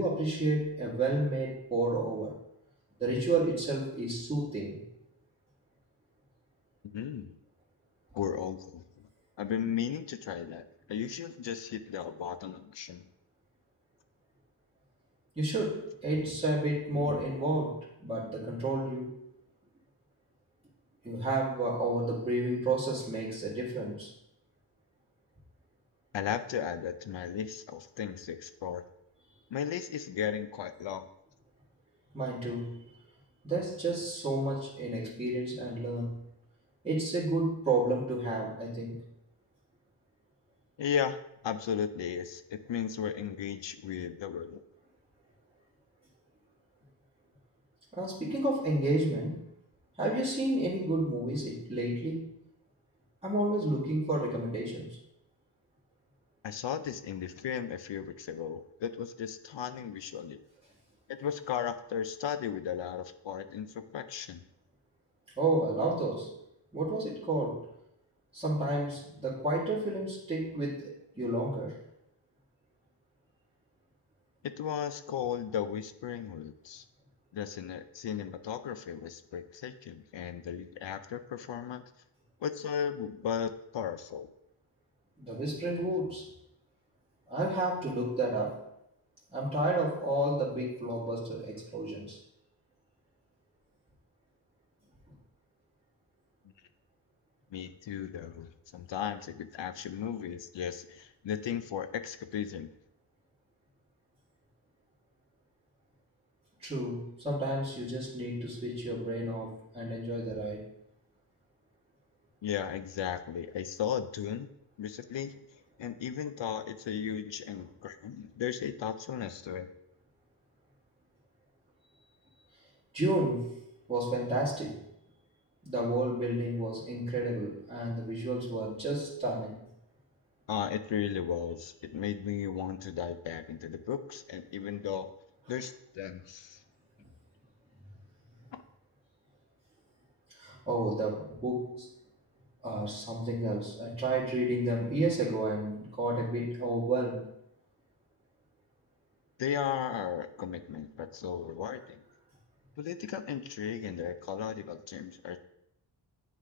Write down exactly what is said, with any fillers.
appreciate a well made pour over. The ritual itself is soothing. Mm. Pour over. I've been meaning to try that. I usually just hit the button action. You should. It's a bit more involved, but the control you, you have uh, over the brewing process makes a difference. I'll have to add that to my list of things to explore. My list is getting quite long. Mine too. There's just so much in experience and learn. It's a good problem to have, I think. Yeah, absolutely is. It means we're engaged with the world. Uh, speaking of engagement, have you seen any good movies it- lately? I'm always looking for recommendations. I saw this in the film a few weeks ago that was just stunning visually. It was character study with a lot of art introspection. Oh, I love those. What was it called? Sometimes the quieter films stick with you longer. It was called The Whispering Woods. The cine- cinematography was breathtaking, and the lead actor performance was so but powerful. The Whispering Woods. I'll have to look that up. I'm tired of all the big blockbuster explosions. Me too, though. Sometimes a good action movie is just the thing for escapism. True, sometimes you just need to switch your brain off and enjoy the ride. Yeah, exactly. I saw Dune recently, and even though it's a huge and grand, there's a thoughtfulness to it. June was fantastic. The world building was incredible and the visuals were just stunning. Uh, it really was. It made me want to dive back into the books, and even though there's depth, Oh, the books are something else. I tried reading them years ago and got a bit overwhelmed. they are a commitment, but so rewarding. Political intrigue and the ecological themes are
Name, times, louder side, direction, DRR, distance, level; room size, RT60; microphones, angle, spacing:
voice 1, 0.0-2.4 3.0-4.8 15.4-19.2 21.0-24.1 32.1-32.8 33.4-36.2 36.8-39.0 47.9-49.4 50.0-52.3 53.2-55.0 65.4-66.4 66.7-67.7 68.3-71.8 85.2-86.3 87.3-88.7 89.3-92.2 106.6-110.7 122.9-123.6 123.9-124.8 125.6-129.6 140.4-141.9 142.6-147.3, right 2 dB, 10° right, -9 dB, 1.8 m, -31 dB
voice 2, 6.8-7.4 8.1-8.9 9.4-13.1 26.1-28.8 29.5-31.1 40.8-41.2 41.4-44.6 56.4-60.4 61.1-64.4 74.4-76.8 77.3-81.8 82.4-84.3 97.5-102.7 112.4-114.5 114.8-115.4 115.8-119.7 130.5-135.1 135.5-136.6 138.5-138.6 149.4-152.0 152.8-155.4, left 8 dB, 70° left, 10 dB, 0.6 m, -35 dB
9.4 x 3.3 x 3.6 m, 0.78 s
wide cardioid pair, 125°, 46 cm